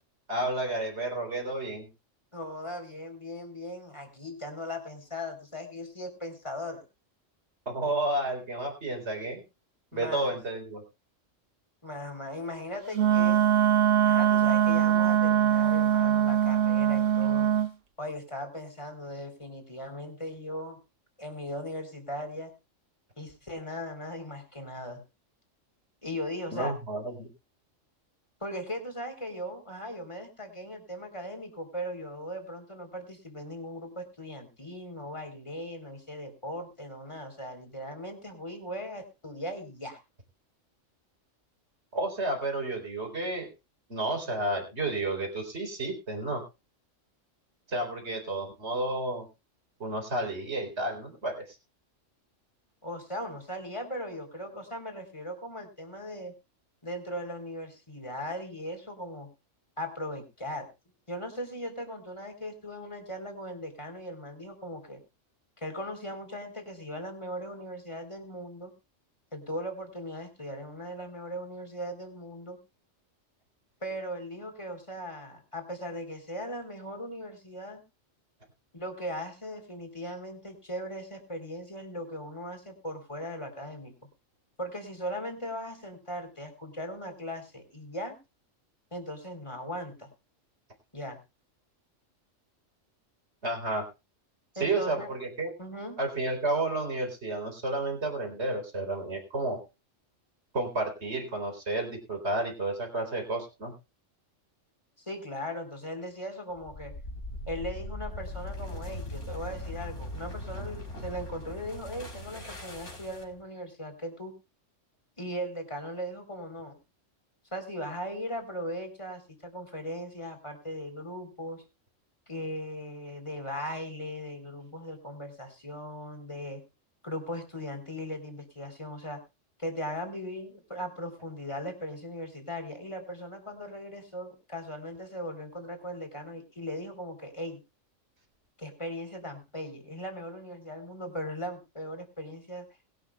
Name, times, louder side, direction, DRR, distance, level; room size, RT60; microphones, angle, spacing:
voice 1, 0.3-1.9 7.7-9.4 9.9-10.8 26.5-27.3 41.9-43.5 43.9-46.4 47.7-49.3 49.8-51.4 93.4-93.8 94.5-95.5 96.0-99.6 100.5-103.7, right 2 dB, 60° right, 3 dB, 4.2 m, -31 dB
voice 2, 2.3-6.8 9.9-10.3 11.8-13.4 14.0-17.5 18.0-20.8 21.2-22.5 23.2-25.0 26.0-26.8 28.4-40.0 52.8-56.3 56.8-59.3 59.8-60.7 61.1-65.0 65.6-68.7 69.3-72.6 73.8-77.8 78.7-83.9 84.6-88.2 88.9-90.1 90.9-91.2 94.6-95.1 95.6-96.0 105.0-106.9 107.5-114.3 115.2-116.7 117.5-121.6 122.3-126.6 127.0-129.2 129.6-137.6 138.6-142.7, equal, 25° left, 5 dB, 4.1 m, -38 dB
Wind instrument woodwind instrument, 12.9-17.7, right 10 dB, 75° right, 1.4 m, -22 dB
sound 1, 106.5-113.4, left 1 dB, 65° left, 4.5 m, -40 dB
21.0 x 12.0 x 2.4 m, 0.28 s
omnidirectional pair, 1.3 m